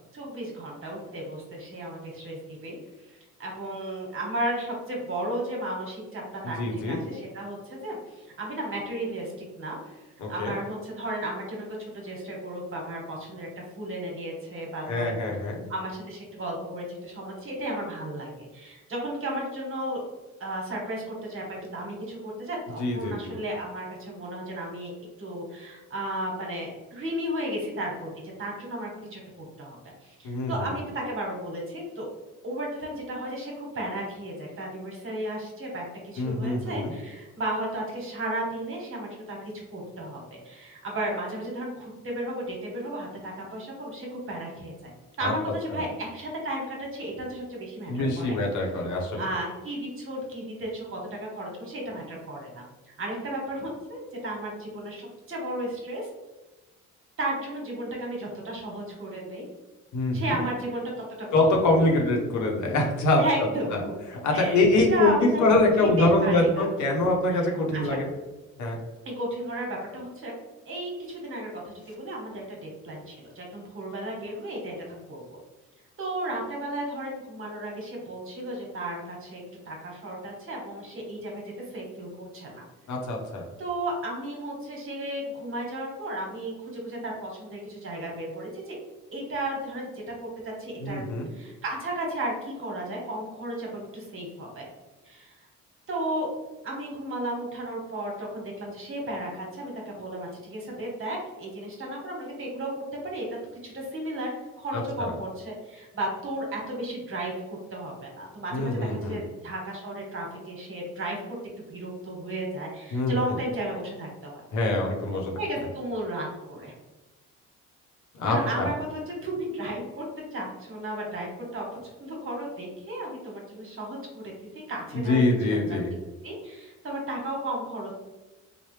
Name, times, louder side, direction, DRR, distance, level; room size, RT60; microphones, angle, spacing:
voice 1, 0.1-2.8 3.1-10.0 10.3-15.3 15.7-20.0 20.4-24.9 25.2-32.1 32.4-44.9 45.2-48.4 49.1-56.1 57.2-59.5 60.1-60.9 61.2-61.3 63.2-63.9 64.3-65.4 65.8-66.7 67.3-68.0 69.0-70.3 70.7-75.4 76.0-81.3 81.7-82.6 83.6-88.7 89.1-89.9 90.2-91.0 91.3-94.6 95.0-95.4 95.9-96.3 96.6-103.3 103.6-111.2 111.7-114.4 115.4-116.7 118.2-125.8 126.2-128.0, right 1 dB, 45° right, -1 dB, 1.1 m, -34 dB
voice 2, 6.4-7.0 10.2-10.6 14.9-15.6 22.8-23.2 30.2-30.7 36.2-36.9 45.2-45.3 47.9-49.2 59.9-60.4 61.3-63.2 64.1-68.1 68.6-68.8 82.9-83.5 90.8-91.3 104.7-105.1 108.5-109.2 112.9-113.1 114.5-115.3 118.1-118.7 124.9-125.9, left 2 dB, 70° left, 0 dB, 0.8 m, -24 dB
3.1 x 2.1 x 3.1 m, 1.2 s
cardioid pair, 90°, 30 cm